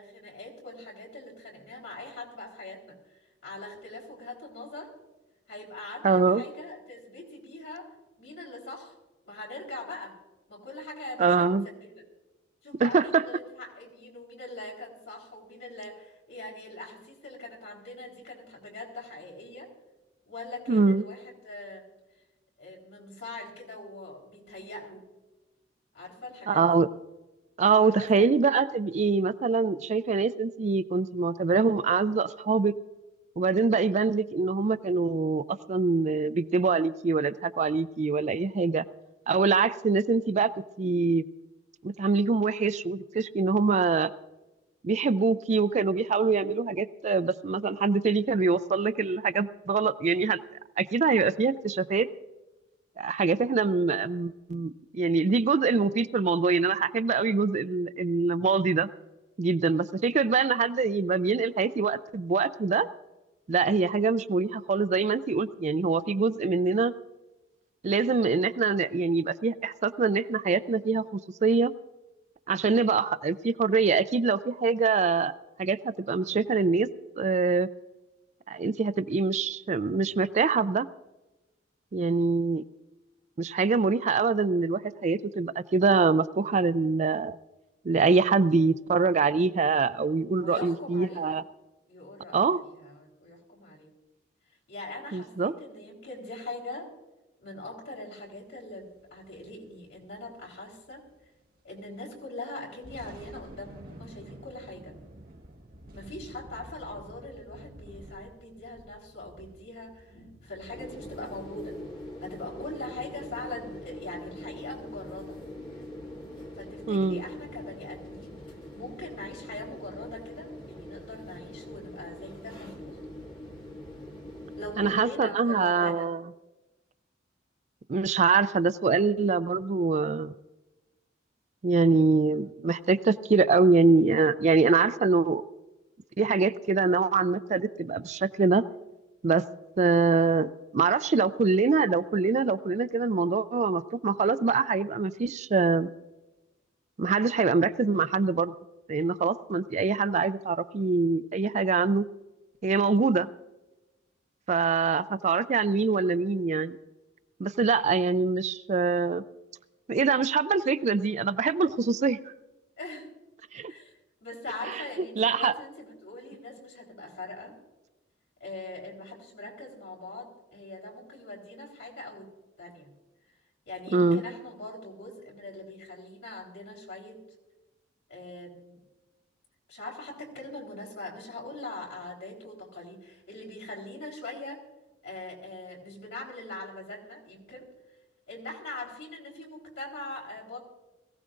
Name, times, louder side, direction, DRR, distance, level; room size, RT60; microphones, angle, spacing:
voice 1, 0.0-4.9 5.5-7.9 8.2-9.0 9.2-10.2 10.5-12.1 12.6-19.7 20.3-21.8 22.6-25.0 25.9-26.9 27.8-28.3 90.4-91.4 91.9-93.9 94.7-96.9 97.4-101.0 101.6-105.0 105.9-111.8 112.2-115.4 116.5-118.4 118.7-123.0 124.5-126.1 162.8-163.1 163.7-163.9 164.2-167.5 168.4-172.3 172.6-172.9 173.7-177.2 178.1-178.8 179.7-184.6 185.0-187.7 188.3-190.6, left 2 dB, 85° left, -3 dB, 4.0 m, -41 dB
voice 2, 6.0-6.4 11.2-11.6 12.8-13.2 20.7-21.0 26.5-26.9 27.6-32.7 33.4-38.8 39.3-40.5 40.8-41.2 41.8-44.1 44.8-50.4 50.8-52.1 53.0-58.9 59.4-62.9 63.5-66.9 67.8-71.7 72.5-75.3 75.6-76.9 77.2-77.7 78.5-80.9 81.9-82.6 83.4-87.4 87.8-91.4 92.3-92.6 95.1-95.5 116.9-117.2 124.8-126.2 127.9-130.3 131.6-135.4 136.2-138.6 139.2-139.5 139.8-145.9 147.0-148.5 148.9-152.1 152.6-153.3 154.5-156.8 157.4-159.2 159.9-162.2 163.5-163.7 165.2-165.5 173.9-174.2, right 4 dB, 40° right, 15 dB, 0.4 m, -24 dB
sound 1, 98.8-101.6 101.9-102.0 102.6-117.4, right 1 dB, 55° right, 1.6 m, -51 dB
sound 2, 110.7-125.0, left 1 dB, 30° left, 2.2 m, -43 dB
22.0 x 16.0 x 2.5 m, 1.1 s
head